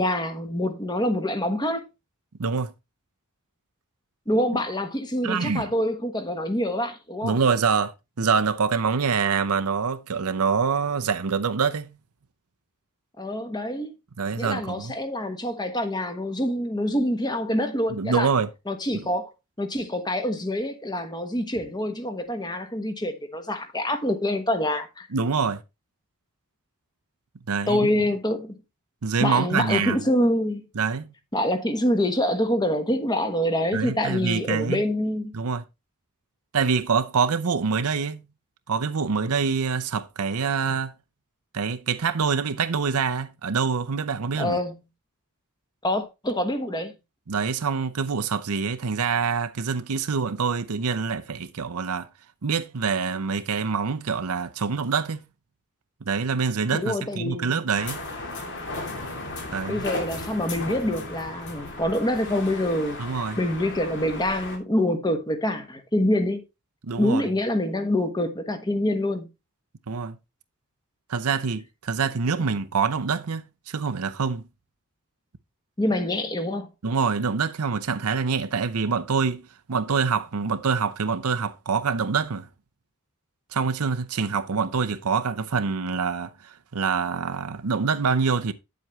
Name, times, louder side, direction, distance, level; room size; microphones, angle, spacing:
voice 1, 0.0-1.8 4.3-7.4 13.2-13.9 14.4-18.3 18.7-25.1 27.7-28.5 29.2-30.7 31.3-35.4 44.4-44.7 45.8-46.9 56.7-57.6 59.7-63.0 63.4-66.4 67.0-69.3 72.4-72.5 75.8-76.7, left 1 dB, 20° left, 1.2 m, -26 dB
voice 2, 2.4-2.7 5.2-5.7 7.2-11.9 14.2-14.9 17.9-18.5 18.9-19.0 25.1-25.6 27.5-27.9 29.0-30.0 30.8-31.1 33.7-34.8 35.3-35.6 36.5-38.2 38.7-40.9 41.5-44.6 47.3-52.1 52.4-55.2 56.1-58.1 59.5-59.9 63.0-63.4 66.8-67.2 69.9-70.2 71.1-74.4 76.8-79.4 79.7-82.5 83.5-88.5, right 5 dB, 85° right, 0.7 m, -25 dB
sound 1, 57.8-64.6, left 2 dB, 55° left, 2.6 m, -35 dB
9.2 x 7.6 x 3.2 m
head